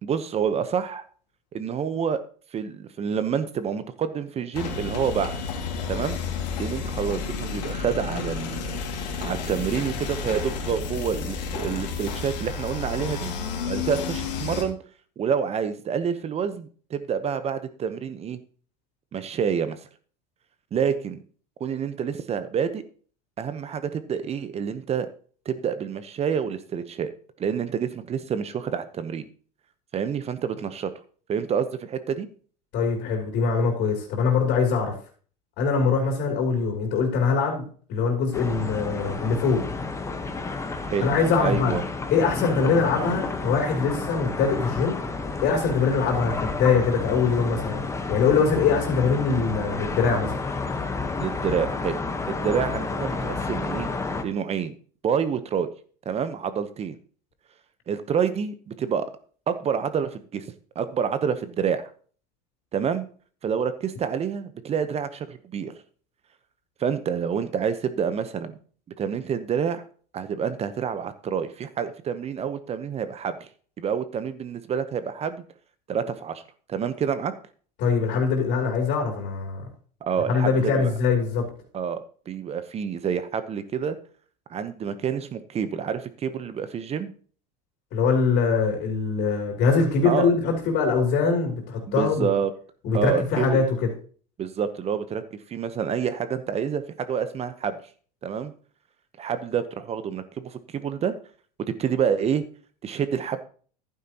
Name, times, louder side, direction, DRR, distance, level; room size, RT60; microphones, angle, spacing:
voice 1, 0.0-1.0 1.5-2.2 2.5-5.4 5.9-6.2 6.6-8.8 9.2-13.3 13.6-14.8 15.2-18.4 19.1-19.9 20.7-21.2 21.6-22.8 23.4-25.1 25.4-27.1 27.4-29.2 29.9-30.9 31.3-32.3 40.8-41.1 41.4-41.8 51.2-52.0 52.3-53.9 54.2-54.7 55.0-55.7 56.0-57.0 57.9-59.1 59.5-60.5 60.7-61.8 62.7-63.1 63.4-65.8 66.8-68.6 69.0-69.8 70.1-73.5 73.8-75.4 75.9-76.4 76.7-77.3 80.0-80.9 81.7-82.0 82.3-84.0 84.5-87.1 90.0-90.3 91.9-92.5 92.9-93.6 94.4-95.2 95.5-97.8 98.2-98.5 99.2-101.1 101.8-102.4 102.8-103.4, right 7 dB, 30° right, 12 dB, 0.9 m, -28 dB
sound 1, 4.5-14.6, left 5 dB, 85° left, 2.3 m, -31 dB
voice 2, 32.7-34.9 35.6-37.6 37.9-39.6 41.0-41.8 42.1-45.0 45.4-47.8 48.1-50.3 77.8-79.6 80.3-81.5 87.9-92.3 92.8-93.9, left 5 dB, 55° left, 2 dB, 3.3 m, -23 dB
sound 2, 38.3-54.2, left 4 dB, 15° left, 1.1 m, -31 dB
11.5 x 9.3 x 2.9 m, 0.43 s
supercardioid pair, 105°, 21 cm